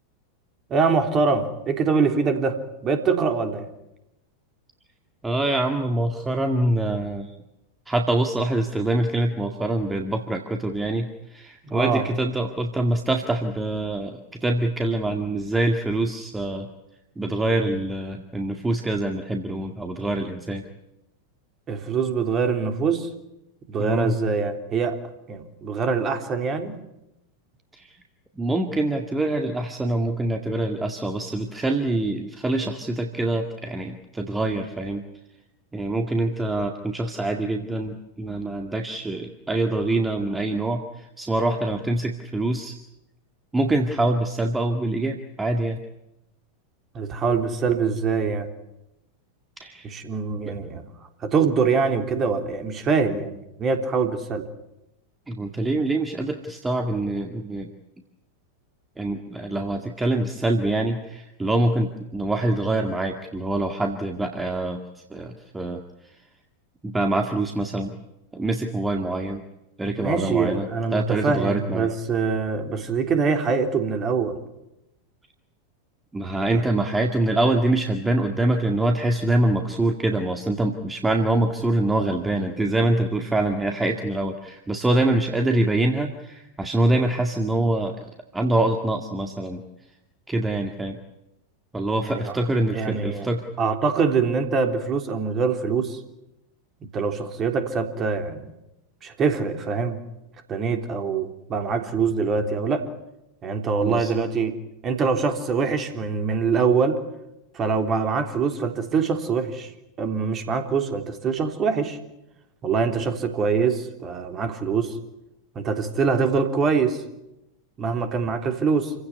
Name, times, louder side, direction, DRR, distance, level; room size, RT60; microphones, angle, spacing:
voice 1, 0.7-3.7 11.6-12.0 21.7-23.1 23.7-25.0 25.3-26.8 47.0-48.5 49.8-50.8 51.2-54.5 70.0-74.4 76.5-76.8 92.1-92.4 92.7-93.3 93.6-96.0 96.9-98.4 99.0-100.0 100.5-102.9 103.4-107.0 107.5-109.7 110.0-112.0 112.6-115.0 115.6-117.0 117.8-118.9, right 5 dB, 25° right, 6 dB, 3.5 m, -24 dB
voice 2, 5.2-7.3 7.9-16.7 17.2-20.7 23.8-24.2 27.7-27.9 28.4-35.0 35.7-40.8 41.2-42.7 43.5-45.8 49.6-49.9 50.4-50.6 55.3-57.7 59.0-64.8 65.1-65.8 66.8-68.0 68.3-69.4 69.8-71.9 76.1-88.1 88.3-89.6 90.3-91.0 91.7-93.4 103.8-104.1, right 2 dB, 10° right, 4 dB, 2.0 m, -25 dB
29.0 x 16.5 x 9.6 m, 0.91 s
figure-of-eight pair, 90°, 0 cm